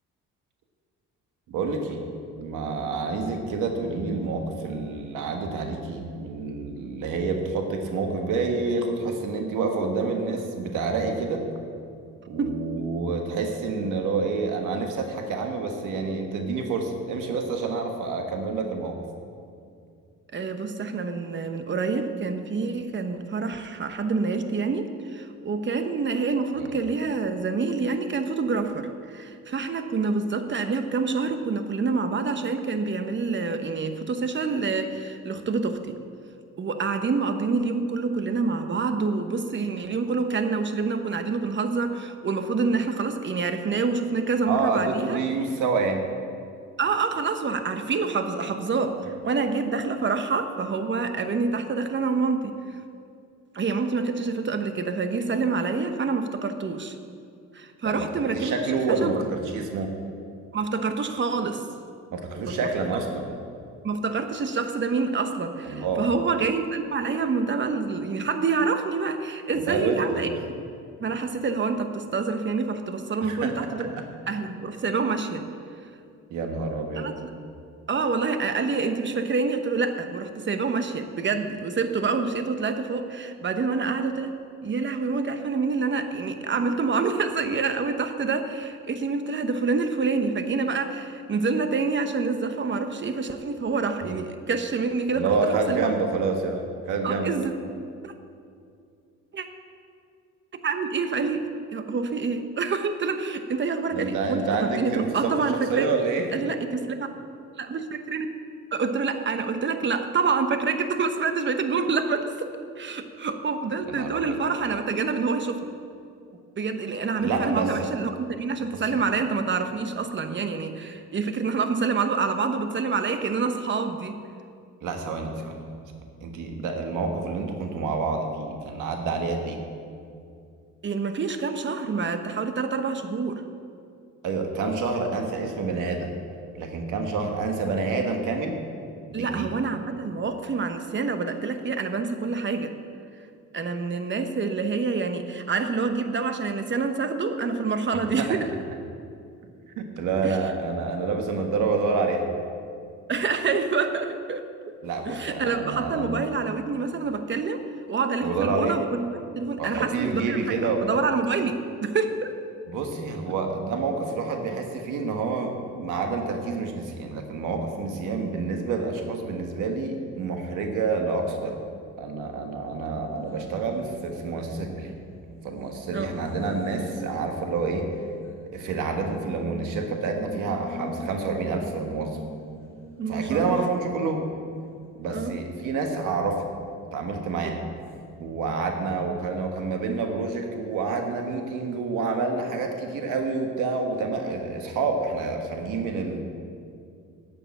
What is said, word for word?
بقول لك ايه، ما عايزك كده تقولي لي المواقف اللي عدت عليكي من اللي هي بتحطك في موقف بايخ وتحس ان انت واقفه قدام الناس بتعرقي كده، وتحس ان اللي هو ايه، انا نفسي اضحك يا عم بس يعني انت اديني فرصه امشي بس عشان اعرف اكمل لك الموقف. آه، بص احنا من من قريب كان في كان فرح حد من عيلتي يعني. وكان هي المفروض كان ليها زميل يعني كان فوتوغرافر. فاحنا كنا بالظبط قبلها بكام شهر كنا كلنا مع بعض عشان كان بيعمل آه، يعني فوتو سيشن ل- لخطوبة اختي. وقاعدين مقضيين اليوم كله كلنا مع بعض، وبص يعني اليوم كله كلنا وشربنا وكنا قاعدين وبنهزر. والمفروض ان احنا خلاص يعني عرفناه وشفناه كذا مرة اه، قصدك تقولي بعديها. يوم سوا يعني. اه اه خلاص عارفينه حافظ حافظاه. وانا جيت داخله فرحها فهو قابلني تحت داخله انا ومامتي. هي مامتي ما كانتش شافته قبل كده فجه يسلم عليا فانا ما افتكرتوش. لا، ما فرحت افتكرتيش مركبه وش شكله ولا ما الخشب. افتكرتيش اسمه؟ ما افتكرتوش خالص. ما ما افتكرتوش شكلا افتكرتش. اصلا؟ ما افتكرتش الشخص ده مين اصلا. الله. فهو جاي يسلم عليا بمنتهى بقى ال- يعني حد يعرفني بقى. ده ازيك عامله رزق. ايه. فانا حسيت اللي هو انت بتستظرف يعني فرحت بصله من فوق لتحت دول اهلي ورحت سايباه وماشيه. يا نهار ابيض. اه والله قال لي انت مش فاكراني قلت له لا ورحت سايباه وماشيه بجد وسبته بقى ومشيت وطلعت فوق. بعدين وانا قاعده قلت لها يا لهوي هو انت عارفه انا مين اللي انا يعني عملت معامله سيئه قوي تحت ده. قالت لي مين، قلت لها ده فلان الفلاني. فجينا بقى نزلنا تاني عشان الزفه ما اعرفش ايه فشافني فهو راح يعني كش مني كده اللي فرحت هو داخله خد سلمى. جنب خلاص، يعني خد اه جنب. ازاي عامل ايه فقال لي هو في ايه قلت له انت ايه اخبارك، قال انت لي هو انت انت عندك افتكرتني قلت له اه انفصام في طبعا الشخصيه فاكراك. ولا قال لي ايه؟ لا انت مسلمه. لا مش فاكراني. قلت له لا انا قلت لك لا طبعا فاكراك انت ما سمعتش بقيه الجمله بس. يا وفضلت نهار طول ابيض. الفرح انا بتجنب ان هو يشوفني. بجد اللي انا عامله له لا فعلا موقع بس. وحشه اللي هو انت مين عشان بص. تسلم عليا انت ما تعرفنيش اصلا يعني يعني ايه فكره ان احنا نقف نسلم على على بعض وبتسلم عليا كاننا اصحاب دي. لا، ثواني ثواني ثواني، انت ده الموقف اللي انتوا كنتوا مع بعض فيه كان عدى عليه قد ايه؟ يعني ما فيش كام شهر ما تحاولي ثلاث اربع شهور. ايوه، كام شهر انسى اسم بني ادم، لكن كام شهر انسى بني ادم كامل؟ دي لا هو جديده. انا عامه مواقفي مع النسيان لو بدات لك فيها انا بنسى كل حاجه. انا من الناس اللي هي يعني عارف اللي هو تجيب دواء عشان النسيان انسى اخده انا في المرحله دي. لا لا، انا انا لابس النضاره وبدور عليها. ايوه. لا بصي، انا انا ببقى حاطه الموبايل على ودني مثلا انا بتكلم واقعد الف في بدور الاوضه عليه واقول التليفون انا حاسه واحطيه ان في في ظهري جيبي حاجه كده. بدور على موبايلي. بصي، هو ده موقف الواحد بيحس فيه ان هو مع عدم تركيز مش نسيان، لكن مواقف النسيان بالنسبه للاشخاص بالنسبه لي محرجه لاقصى درجه. انا انا انا انا بشتغل في في مؤسسه كبيره، فالمؤسسه دي احنا اه عندنا الناس عارفه اللي هو ايه، في العادات وفي الامور. الشركه بتاعتنا فيها خمسة وأربعين ألف موظف، ما فاكيد شاء انا ما الله. اعرفهمش كلهم، بس اه في ناس اعرفهم اتعاملت معاهم وقعدنا وكلنا وكان ما بيننا بروجكت وقعدنا ميتنج وعملنا حاجات كتير قوي وبتاع وتمام. اصحاب، احنا خارجين من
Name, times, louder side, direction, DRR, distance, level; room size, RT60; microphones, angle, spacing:
voice 1, 1.5-2.0 2.3-11.5 12.3-19.0 26.5-26.7 44.5-46.0 57.8-59.9 62.1-63.3 65.7-66.1 69.5-70.2 73.2-74.1 76.3-77.1 95.1-97.3 103.9-106.3 113.9-114.4 117.2-117.9 118.7-119.0 124.8-125.6 126.2-129.6 134.2-136.1 136.5-138.6 139.1-139.5 148.2-148.4 149.8-152.2 154.8-156.1 158.2-158.7 159.6-160.8 162.7-171.6 172.0-174.9 175.4-177.9 178.5-182.2 183.1-184.3 185.0-186.4 186.9-187.6 188.2-196.2, right 4 dB, 85° right, 4 dB, 1.4 m, -28 dB
voice 2, 20.3-36.0 36.6-45.2 46.8-49.0 49.2-52.5 53.5-57.0 57.5-59.2 60.5-61.6 62.5-62.7 63.8-70.3 71.0-73.9 74.3-75.4 77.0-77.1 77.9-84.3 84.6-95.9 97.0-97.5 98.0-98.1 99.3-99.5 100.5-104.4 104.8-105.9 106.3-107.1 107.6-108.3 108.7-112.5 112.8-115.7 116.6-124.2 130.8-133.4 139.1-142.7 143.5-148.5 150.2-150.4 153.1-154.5 155.0-157.6 157.9-159.1 159.3-162.3 175.9-176.1 183.0-183.6 185.1-185.3 187.4-187.6, right 4 dB, 40° right, 8 dB, 1.0 m, -27 dB
Race car auto racing, 172.6-188.8, right 1 dB, 10° left, 2.9 m, -44 dB
9.1 x 6.9 x 8.7 m, 2.4 s
cardioid pair, 90°, 30 cm